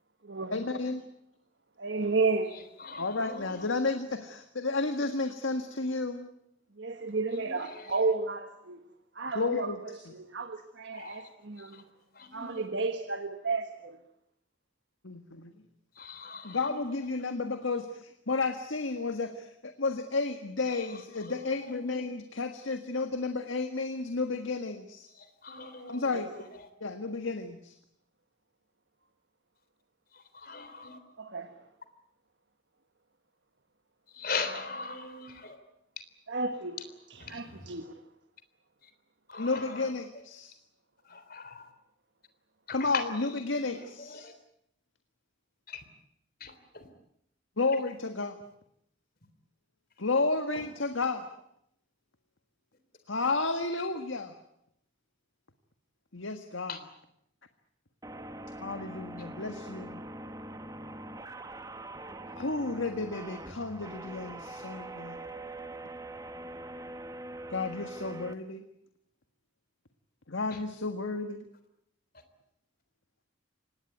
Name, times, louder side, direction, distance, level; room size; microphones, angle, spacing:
voice 1, 0.5-1.0 3.0-6.3 9.4-9.8 10.1-10.2 15.0-15.5 16.4-25.1 25.9-26.3 26.8-27.8 39.4-40.5 42.7-44.3 47.6-48.4 50.0-51.3 53.1-54.4 56.1-56.8 58.6-60.0 62.4-65.2 67.5-68.6 70.3-71.4, left 3 dB, 85° left, 1.7 m, -32 dB
voice 2, 1.8-2.5 6.8-8.8 9.1-9.7 10.1-11.8 12.3-14.0 26.1-26.3 31.2-31.5 36.3-36.8 37.1-37.9, right 3 dB, 65° right, 1.5 m, -32 dB
voice 3, 2.8-3.6 7.3-8.1 10.9-11.2 11.7-11.8 12.2-12.6 16.0-17.0 20.7-20.9 21.2-21.8 25.2-26.1 26.4-26.5 30.1-31.0 34.1-35.6 37.2-37.7 39.3-39.9 41.1-41.7 42.7-44.3 45.7-45.8 46.4-46.9 50.6-50.7 56.7-56.8 70.5-70.6, left 4 dB, 50° left, 3.5 m, -40 dB
sound 1, 58.0-68.3, right 1 dB, 20° right, 1.3 m, -43 dB
25.5 x 19.5 x 9.5 m
head